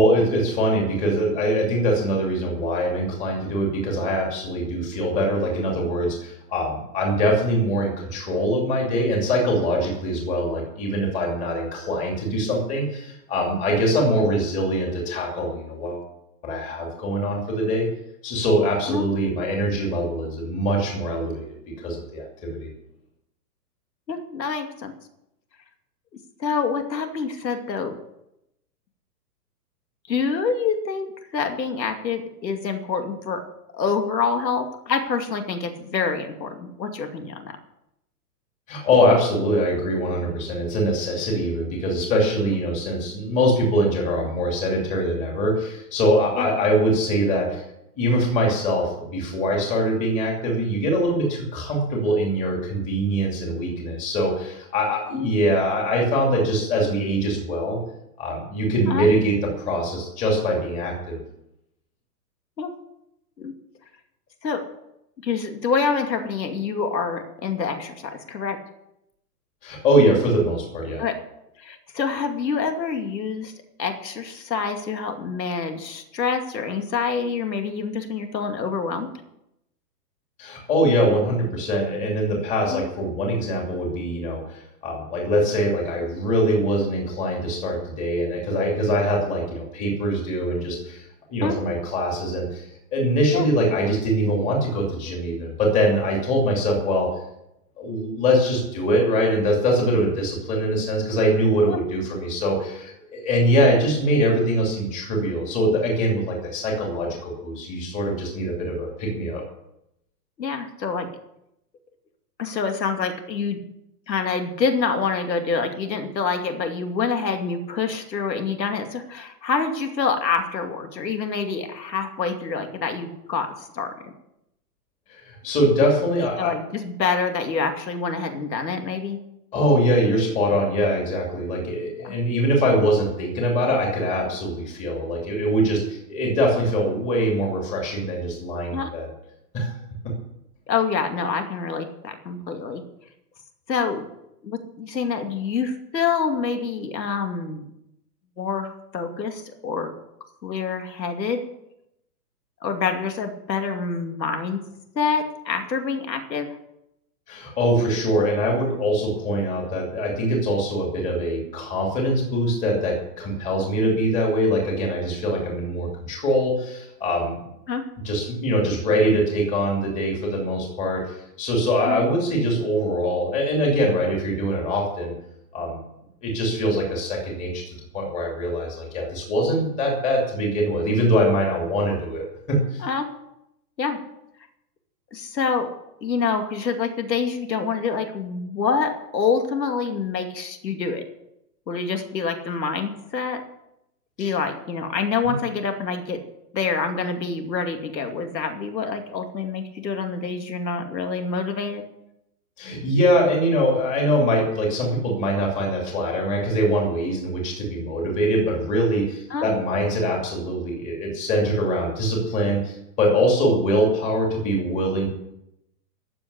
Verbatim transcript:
Well, it's it's funny because I I think that's another reason why I'm inclined to do it because I absolutely do feel better. Like, in other words, um, I'm definitely more in control of my day and psychologically as well. Like, even if I'm not inclined to do something, um, I guess I'm more resilient to tackle, you know, what, what I have going on for the day. So, so absolutely, my energy level is much more elevated because of the activity. Yeah, that makes sense. So, with that being said, though, do you think that being active is important for overall health? I personally think it's very important. What's your opinion on that? Oh, absolutely. I agree one hundred percent. It's a necessity even because especially, you know, since most people in general are more sedentary than ever. So I, I I would say that even for myself, before I started being active, you get a little bit too comfortable in your convenience and weakness. So I, I yeah, I I found that just as we age as well, um, you can Uh, mitigate the process just by being active. yeah. Mm. So, because the way I'm interpreting it, you are into exercise, correct? Oh yeah, for the most part, yeah. Okay. So, have you ever used exercise to help manage stress or anxiety, or maybe even just when you're feeling overwhelmed? Oh yeah, one hundred percent. And in the past, like for one example would be, you know, um, like let's say like I really wasn't inclined to start the day and because I because I had like, you know, papers due and just, you know, Uh, for my classes and yeah. initially like I just didn't even want to go to the gym even. But then I told myself, well, let's just do it, right? And that's that's a bit of a discipline in a sense because I knew what it Yeah. would do for me. So and yeah, it just made everything else seem trivial. So the, again, with like the psychological boost, you sort of just need a bit of a pick me up. Yeah. So, like, so it sounds like you kind of did not want to go do it. Like, you didn't feel like it, but you went ahead and you pushed through it and you done it. So, how did you feel afterwards, or even maybe halfway through, like that you got started? So definitely, Did you feel I, like just better that you actually went ahead and done it, maybe? oh, yeah, you're spot on. Yeah, exactly. Like, eh, and even if I wasn't thinking about it, I could absolutely feel it. Like, it, it would just, it definitely felt way more refreshing than just lying in Uh, bed. Oh yeah, no, I can relate to that completely. So, with you saying that, do you feel maybe um more focused or clear-headed, or better, just a better mindset after being active? Oh, for sure. And I would also point out that I think it's also a bit of a confidence boost that that compels me to be that way. Like, again, I just feel like I'm in more control. Um, Huh? just you know, just ready to take on the day for the most part. So, so I I Mm, would say just overall, and, and again, right, if you're doing it often, um, it just feels like a second nature to the point where I realize, like, yeah, this wasn't that bad to begin with, even though I might not want to do it. uh, yeah. So, you know, because like the days you don't want to do it, like what ultimately makes you do it? Would it just be like the mindset? Be like, you know, I know once I get up and I get there, I'm gonna be ready to go. Would that be what like ultimately makes you do it on the days you're not really motivated? Yeah, and you know, I know might like some people might not find that flattering, right? Because they want ways in which to be motivated, but really Huh? that mindset absolutely it, it's centered around discipline, but also willpower to be willing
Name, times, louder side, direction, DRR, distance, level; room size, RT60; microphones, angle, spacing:
voice 1, 0.0-16.1 16.4-17.9 18.2-21.5 21.8-22.7 38.7-47.6 48.0-57.8 58.2-61.2 69.6-71.0 80.4-91.0 91.3-97.1 97.8-109.4 125.1-126.5 129.5-139.1 139.5-139.7 157.3-167.4 168.0-171.0 171.4-175.1 175.5-175.8 176.2-182.8 194.2-194.3 195.2-195.3 202.6-215.1, equal, 15° left, 0 dB, 2.7 m, -23 dB
voice 2, 24.1-24.9 26.4-28.0 30.1-33.4 33.7-37.5 42.5-42.6 46.4-46.5 55.1-55.3 58.9-59.1 62.6-62.7 63.4-63.5 64.4-64.6 65.2-68.6 71.0-71.2 71.6-73.5 73.8-79.1 82.7-82.8 91.4-91.6 93.3-93.5 101.6-101.8 110.4-111.1 112.4-113.6 114.1-124.1 126.4-129.2 132.0-132.1 138.7-138.9 140.7-142.8 143.7-144.1 144.4-147.6 148.4-149.9 150.4-151.4 152.6-154.6 155.0-156.6 167.7-167.9 171.9-172.0 182.8-183.1 183.8-184.0 185.1-185.7 186.0-191.0 191.7-193.4 194.2-196.2 196.5-201.8 209.3-209.5, left 5 dB, 85° left, 5 dB, 2.6 m, -26 dB
14.0 x 7.4 x 8.4 m, 0.83 s
hypercardioid pair, 170°, 49 cm